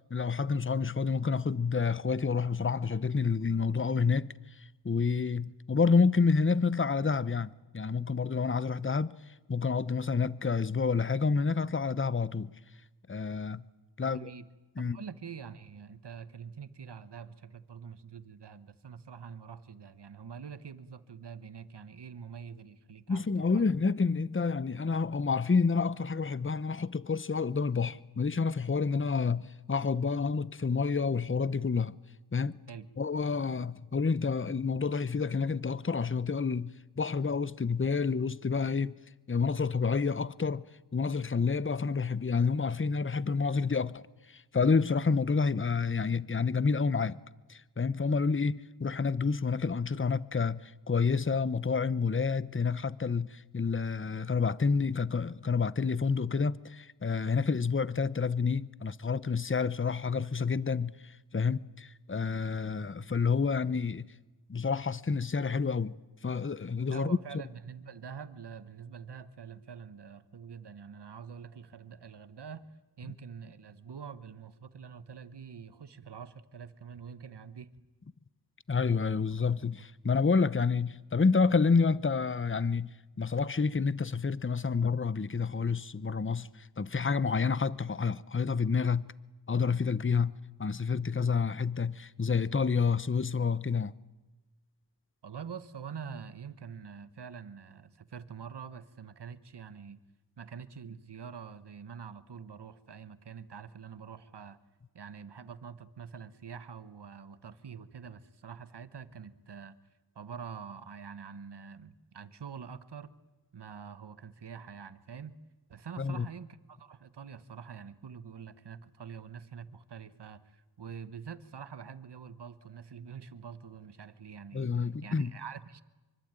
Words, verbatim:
لو حد من صحابي مش فاضي ممكن اخد اخواتي واروح. بصراحه انت شدتني للموضوع قوي هناك. و... وبرضه ممكن من هناك نطلع على دهب يعني يعني ممكن برضه لو انا عايز اروح دهب ممكن اقضي مثلا هناك اسبوع ولا حاجه، ومن هناك اطلع على دهب على طول. آه... لا. جميل. طب بقول مم. لك ايه، يعني انت كلمتني كتير على دهب وشكلك برضو مشدود لدهب، بس انا الصراحه انا ما رحتش دهب. يعني هم قالوا لك ايه بالظبط في دهب هناك؟ يعني ايه المميز اللي يخليك بص، عايز تروح؟ الاول هناك ان انت يعني انا هم عارفين ان انا اكتر حاجه بحبها ان انا احط الكرسي واقعد قدام البحر. ماليش انا في حوار ان انا اقعد بقى انط في الميه والحوارات دي كلها، فاهم. حلو. هو قالوا لي انت الموضوع ده هيفيدك هناك انت اكتر، عشان هتبقى البحر بقى وسط جبال وسط بقى ايه، يعني مناظر طبيعيه اكتر ومناظر خلابه. فانا بحب يعني هم عارفين ان انا بحب المناظر دي اكتر. فقالوا لي بصراحه الموضوع ده هيبقى يعني يعني جميل قوي معاك، فاهم. فهم قالوا لي ايه، روح هناك دوس، وهناك الانشطه هناك كويسه، مطاعم، مولات هناك. حتى ال... كانوا باعتين لي كانوا باعتين لي فندق كده. آه، هناك الاسبوع ب ثلاثة آلاف جنيه. انا استغربت من السعر بصراحه، حاجه رخيصه جدا، فاهم. آه، فاللي هو يعني بصراحه حسيت ان السعر حلو قوي لا هو فعلا فاتغربت. بالنسبة لدهب، لا بالنسبة لدهب فعلا فعلا ده رخيص جدا. يعني أنا عاوز أقول لك الغردقة الغردقة يمكن الأسبوع بالمواصفات اللي أنا قلت لك دي يخش في العشر تلاف كمان ويمكن يعديه. ايوه ايوه بالظبط. ما انا بقول لك يعني. طب انت بقى كلمني وانت يعني ما سبقش ليك ان انت سافرت مثلا بره قبل كده خالص بره مصر؟ طب في حاجه معينه حاطط حاططها في دماغك اقدر افيدك بيها؟ انا سافرت كذا حته زي ايطاليا، سويسرا كده. والله بص، هو أنا يمكن فعلا سافرت مرة، بس ما كانتش يعني ما كانتش الزيارة زي ما أنا على طول بروح في أي مكان. أنت عارف اللي أنا بروح يعني بحب أتنطط مثلا سياحة و- وترفيه وكده. بس الصراحة ساعتها كانت عبارة يعني عن عن شغل أكتر ما هو كان سياحة، يعني فاهم. بس أنا الصراحة يمكن عاوز أروح إيطاليا الصراحة. يعني كله بيقول لك هناك إيطاليا والناس هناك مختلفة، وبالذات الصراحة بحب جو البلطو، الناس اللي بيمشوا ببلطو دول مش عارف ليه يعني. ايوه يعني عارف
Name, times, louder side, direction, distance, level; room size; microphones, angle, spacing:
voice 1, 0.1-12.5 13.1-13.6 14.0-14.3 14.8-15.0 23.1-32.0 32.3-32.6 33.0-39.0 39.3-40.6 40.9-44.0 44.3-47.2 47.5-64.1 64.5-66.0 66.2-67.2 78.7-89.1 89.5-90.3 90.6-93.9 116.0-116.3 124.5-125.3, left 5 dB, 30° left, 0.9 m, -29 dB
voice 2, 14.0-14.5 14.8-23.7 32.7-32.9 66.9-72.7 73.0-77.7 95.2-100.0 100.4-104.6 104.9-109.8 110.1-113.1 113.5-115.4 115.7-125.8, right 6 dB, 75° right, 1.3 m, -45 dB
25.5 x 24.0 x 9.0 m
cardioid pair, 50°, 41 cm